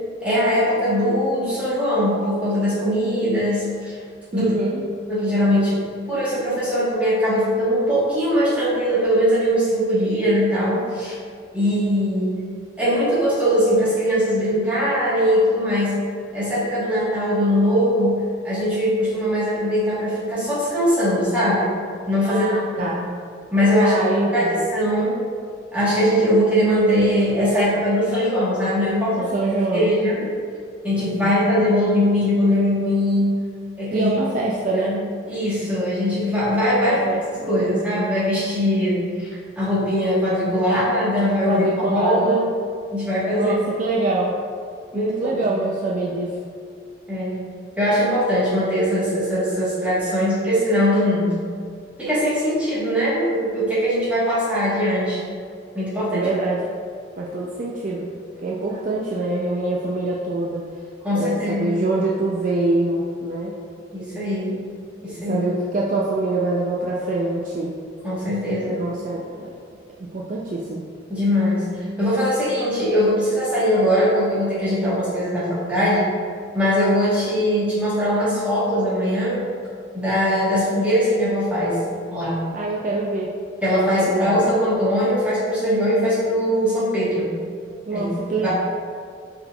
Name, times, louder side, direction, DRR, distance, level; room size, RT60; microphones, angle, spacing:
voice 1, 0.2-4.0 4.3-4.5 5.1-11.2 11.5-12.4 12.8-16.0 16.3-21.7 22.1-22.9 23.5-23.9 24.3-25.2 25.7-29.3 29.7-30.2 30.8-33.4 33.8-34.1 34.7-37.0 37.5-39.3 39.6-42.4 42.9-43.5 44.9-45.5 47.1-47.4 47.8-51.3 52.0-55.2 55.7-56.3 58.7-58.8 61.0-61.7 63.9-64.6 65.0-65.5 68.0-68.8 71.1-76.1 76.5-79.4 79.9-81.8 82.1-82.5 83.6-87.4 87.9-88.1 88.3-88.5, equal, 5° right, -11 dB, 1.2 m, -21 dB
voice 2, 4.3-4.8 22.3-23.0 23.8-24.7 29.2-29.9 33.9-35.0 36.7-37.8 41.5-42.4 43.3-44.3 44.9-46.4 56.1-56.6 57.2-58.1 58.4-60.6 61.1-63.5 64.5-64.6 65.3-67.7 68.6-69.5 70.1-70.8 82.5-83.3 83.9-84.5 87.9-88.5, right 2 dB, 40° right, -4 dB, 0.3 m, -25 dB
5.5 x 3.5 x 2.3 m, 2.2 s
head